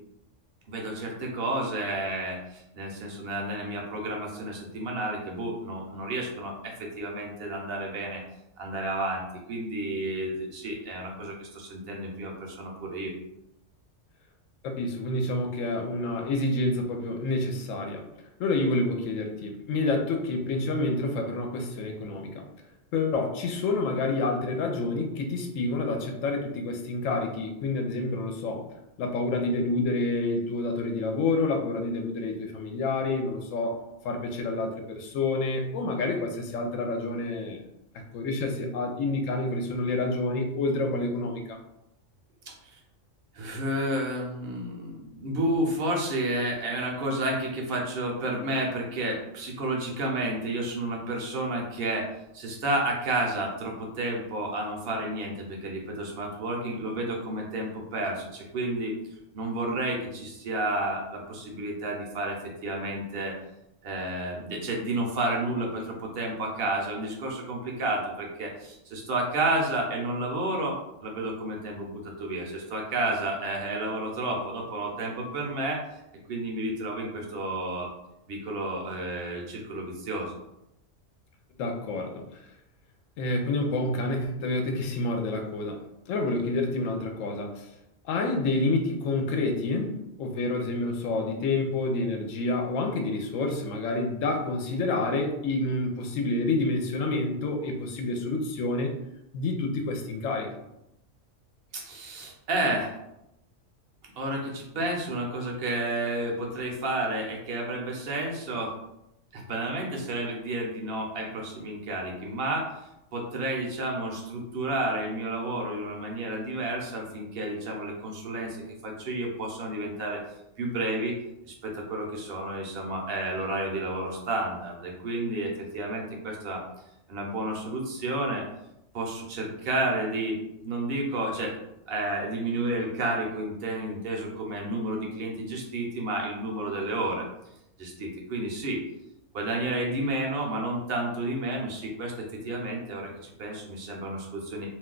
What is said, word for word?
vedo certe cose, nel senso nella nella mia programmazione settimanale che, boh, no non riescono effettivamente ad andare bene, andare avanti. Quindi d sì, è una cosa che sto sentendo in prima persona pure io. Capisco, quindi diciamo che è una esigenza proprio necessaria. Allora io volevo chiederti, mi hai detto che principalmente lo fai per una questione economica, però ci sono magari altre ragioni che ti spingono ad accettare tutti questi incarichi, quindi ad esempio, non lo so, la paura di deludere il tuo datore di lavoro, la paura di deludere i tuoi familiari, non lo so, far piacere alle altre persone o magari qualsiasi altra ragione, ecco, riesci a, se- a indicare quali sono le ragioni oltre a quella economica? Ehm, boh, forse è, è una cosa anche che faccio per me perché psicologicamente io sono una persona che se sta a casa troppo tempo a non fare niente, perché ripeto, smart working lo vedo come tempo perso, cioè quindi non vorrei che ci sia la possibilità di fare effettivamente, eh, de- cioè di non fare nulla per troppo tempo a casa. È un discorso complicato perché se sto a casa e non lavoro, la vedo come tempo buttato via. Se sto a casa e, e lavoro troppo, dopo non ho tempo per me e quindi mi ritrovo in questo piccolo eh, circolo vizioso. D'accordo. Ehm, quindi è un po' un cane, tra virgolette, "che si morde la coda". Allora volevo chiederti un'altra cosa: hai dei limiti concreti, ovvero ad esempio, non so, di tempo, di energia o anche di risorse magari, da considerare in un possibile ridimensionamento e possibile soluzione di tutti questi incarichi? Eh, ora che ci penso, una cosa che potrei fare e che avrebbe senso, eh, banalmente sarebbe dire di no ai prossimi incarichi, ma potrei, diciamo, strutturare il mio lavoro in una maniera diversa affinché, diciamo, le consulenze che faccio io possano diventare più brevi rispetto a quello che sono, insomma, è l'orario di lavoro standard. E quindi effettivamente questa è una buona soluzione. Posso cercare di, non dico, cioè, eh, diminuire il carico inte- inteso come il numero di clienti gestiti, ma il numero delle ore gestite. Quindi sì, guadagnerei di meno, ma non tanto di meno. Sì, questo effettivamente, ora che ci penso, mi sembra una soluzione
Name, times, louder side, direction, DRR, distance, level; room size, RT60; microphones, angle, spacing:
voice 1, 0.7-8.2 8.6-13.1 42.5-42.6 43.3-52.1 52.3-59.0 59.3-63.3 63.8-75.8 76.3-77.9 78.3-80.3 101.7-102.9 104.2-108.7 109.3-112.7 113.1-118.6 118.8-120.2 120.6-121.1 121.4-126.6 127.1-128.4 128.9-130.4 130.6-131.6 131.9-137.3 137.8-138.8 139.3-144.7, right 1 dB, 55° right, 0 dB, 0.8 m, -31 dB
voice 2, 14.6-18.0 18.4-22.5 22.9-28.7 29.0-37.6 37.9-41.6 81.6-82.2 83.2-85.8 86.1-87.7 88.0-98.9 99.3-100.5, left 2 dB, 80° left, 4 dB, 1.0 m, -28 dB
2.6 x 2.2 x 3.7 m, 0.84 s
omnidirectional pair, 1.3 m